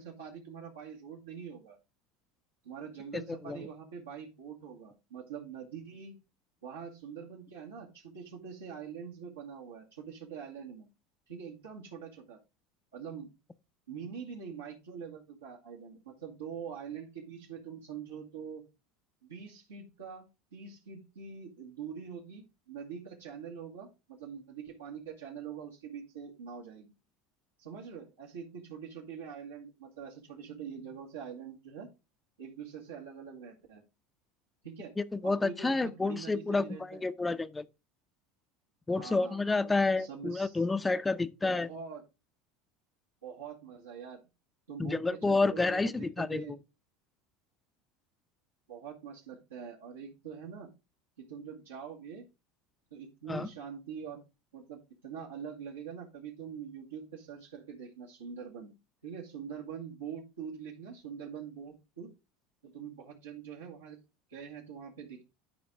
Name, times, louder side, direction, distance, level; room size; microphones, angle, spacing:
voice 1, 0.0-1.8 2.6-6.1 6.6-10.9 11.3-12.4 12.9-13.3 13.9-18.7 19.2-20.3 20.5-26.9 27.6-31.9 32.4-33.8 34.6-34.9 35.2-37.0 39.0-40.6 41.4-42.0 43.2-44.2 44.7-46.6 48.7-50.7 51.2-52.2 52.9-54.2 54.5-58.7 59.0-62.1 62.6-64.0 64.3-65.2, right 7 dB, 80° right, 2.2 m, -44 dB
voice 2, 3.1-3.7 35.0-37.7 38.9-41.7 44.8-46.6 53.3-53.5, left 3 dB, 15° left, 0.7 m, -30 dB
12.0 x 5.1 x 3.5 m
figure-of-eight pair, 75°, 0 cm